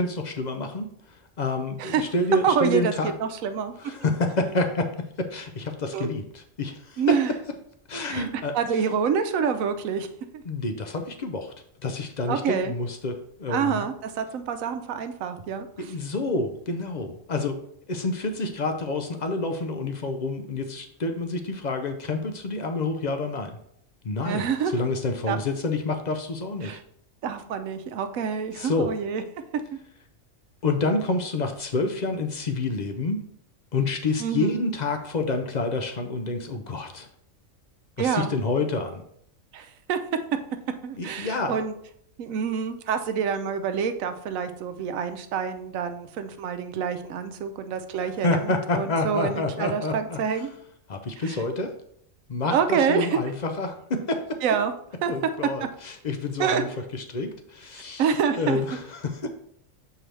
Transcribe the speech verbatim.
es noch schlimmer machen. Ähm, stell dir, Oh stell dir je, einen das geht Tag. noch schlimmer. Ich habe das geliebt. Ich, äh, Also ironisch oder wirklich? nee, das habe ich gemocht, dass ich da nicht denken Okay. musste. Ähm, Aha, das hat so ein paar Sachen vereinfacht, ja. so, genau. Also es sind vierzig Grad draußen, alle laufen in der Uniform rum und jetzt stellt man sich die Frage, krempelst du die Ärmel hoch, ja oder nein? Nein, solange es dein Darf, Vorgesetzter nicht macht, darfst du es auch nicht. darf man nicht, okay. Oh So, je. und dann kommst du nach zwölf Jahren ins Zivilleben und stehst Mhm. jeden Tag vor deinem Kleiderschrank und denkst, oh Gott, was ziehe ich denn Ja. heute an? Ja, Und mhm, hast du dir dann mal überlegt, auch vielleicht so wie Einstein, dann fünfmal den gleichen Anzug und das gleiche Hemd und so in den Kleiderschrank zu hängen? habe ich bis heute. Macht das Okay. Leben einfacher. Ja. Oh Gott, ich bin so einfach gestrickt. Ähm,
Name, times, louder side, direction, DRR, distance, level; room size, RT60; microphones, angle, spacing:
voice 1, 0.0-3.1 3.8-4.9 5.2-6.2 6.6-7.2 7.9-8.5 10.5-11.5 11.8-13.9 15.8-17.5 17.9-23.6 24.0-26.8 28.5-28.9 30.6-33.2 33.7-37.1 38.0-39.0 41.0-41.6 48.2-50.5 50.9-51.7 52.3-54.4 55.1-58.1 58.4-59.3, left 2 dB, 50° left, 6 dB, 0.5 m, -28 dB
voice 2, 2.4-3.7 5.9-6.1 7.0-7.3 8.1-8.3 8.5-10.1 10.3-10.4 12.3-12.7 13.5-15.9 24.2-24.7 25.3-25.4 26.6-26.8 27.2-29.2 34.2-34.7 38.0-38.3 39.5-40.0 40.8-41.7 42.2-50.5 51.2-51.4 52.5-53.2 54.4-54.7 55.0-55.3 56.4-56.6 58.0-58.6, right 7 dB, 80° right, 9 dB, 1.1 m, -27 dB
7.5 x 4.6 x 3.3 m, 0.71 s
omnidirectional pair, 1.4 m